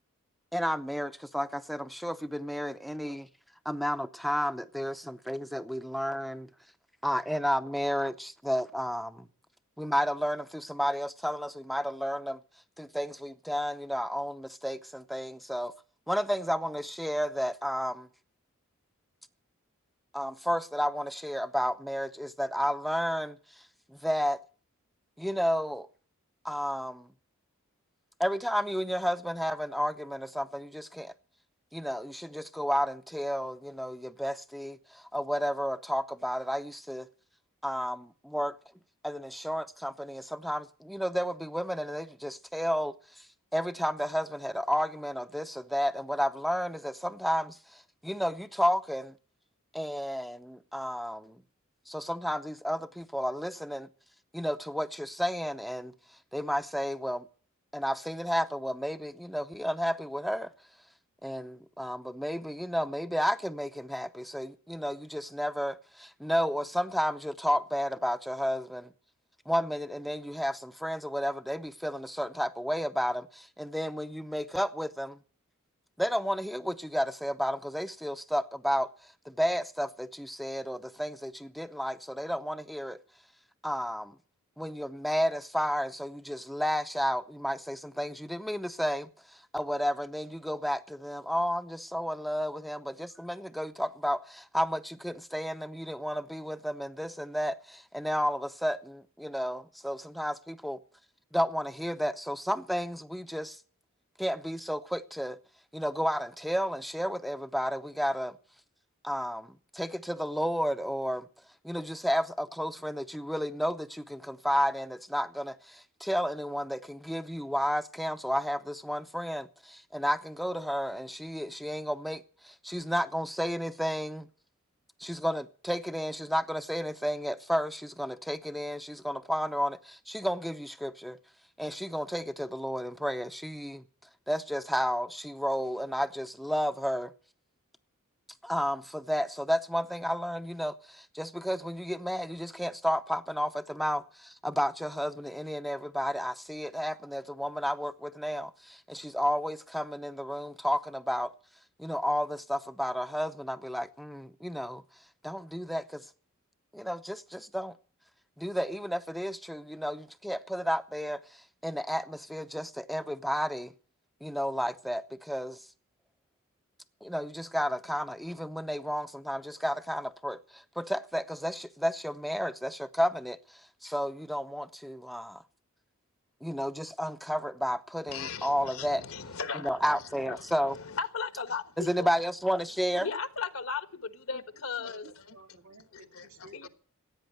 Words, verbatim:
in our marriage, because like I said, I'm sure if you've been married any amount of time, that there's some things that we learned uh, in our marriage that um, we might have learned them through somebody else telling us. We might have learned them through things we've done, you know, our own mistakes and things. So one of the things I want to share that um, um, first that I want to share about marriage is that I learned that, you know, um, every time you and your husband have an argument or something, you just can't, you know, you should just go out and tell, you know, your bestie or whatever, or talk about it. I used to um, work as an insurance company, and sometimes, you know, there would be women and they would just tell every time their husband had an argument or this or that. And what I've learned is that sometimes, you know, you talking and um, so sometimes these other people are listening, you know, to what you're saying, and they might say, well, and I've seen it happen, well, maybe, you know, he unhappy with her. And, um, but maybe, you know, maybe I can make him happy. So, you know, you just never know. Or sometimes you'll talk bad about your husband one minute, and then you have some friends or whatever, they be feeling a certain type of way about him. And then when you make up with them, they don't want to hear what you got to say about them, because they still stuck about the bad stuff that you said or the things that you didn't like. So they don't want to hear it. Um, when you're mad as fire, and so you just lash out. You might say some things you didn't mean to say or whatever, and then you go back to them, oh, I'm just so in love with him. But just a minute ago, you talked about how much you couldn't stand them, you didn't want to be with them, and this and that, and now all of a sudden, you know, so sometimes people don't want to hear that. So some things we just can't be so quick to, you know, go out and tell and share with everybody. We got to um, take it to the Lord, or, you know, just have a close friend that you really know that you can confide in, that's not going to tell anyone, that can give you wise counsel. I have this one friend, and I can go to her, and she she ain't going to make, she's not going to say anything. She's going to take it in. She's not going to say anything at first. She's going to take it in. She's going to ponder on it. She's going to give you scripture, and she's going to take it to the Lord in prayer. She, that's just how she roll, and I just love her um, for that. So that's one thing I learned, you know, just because when you get mad, you just can't start popping off at the mouth about your husband and any and everybody. I see it happen. There's a woman I work with now, and she's always coming in the room talking about, you know, all this stuff about her husband. I'd be like, mm, you know, don't do that, because, you know, just just don't do that. Even if it is true, you know, you can't put it out there in the atmosphere just to everybody, you know, like that, because, you know, you just gotta kind of, even when they wrong, sometimes just gotta kind of pr- protect that, because that's your, that's your marriage, that's your covenant. So you don't want to, uh, you know, just uncover it by putting all of that, you know, out there. So, I feel like a lot. Does anybody else want to share? Yeah, I feel like a lot of people do that because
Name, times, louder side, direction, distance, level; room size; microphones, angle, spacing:
voice 1, 0.5-3.3 3.6-6.5 7.0-9.3 9.8-12.4 12.8-15.7 16.1-18.1 20.1-23.6 23.9-24.4 25.2-25.9 26.4-27.1 28.2-31.1 31.7-37.1 37.6-38.6 39.0-43.3 43.5-49.1 49.7-51.4 51.9-53.9 54.3-55.9 56.3-57.3 57.7-60.5 61.2-68.9 69.5-75.2 76.0-83.0 83.6-84.2 84.6-100.8 101.3-103.6 104.2-105.4 105.7-108.4 109.0-111.3 111.6-124.3 125.0-131.2 131.6-133.8 134.3-137.1 138.4-151.3 151.8-154.8 155.2-156.1 156.7-157.8 158.4-163.7 164.2-165.7 167.0-175.4 176.4-179.0 179.5-180.8 181.8-183.1, equal, ahead, 0.7 m, -32 dB
voice 2, 178.1-182.1 183.0-185.1 186.1-186.7, left 5 dB, 75° left, 1.3 m, -37 dB
voice 3, 184.7-186.7, right 3 dB, 80° right, 2.9 m, -54 dB
16.0 x 9.0 x 9.2 m
head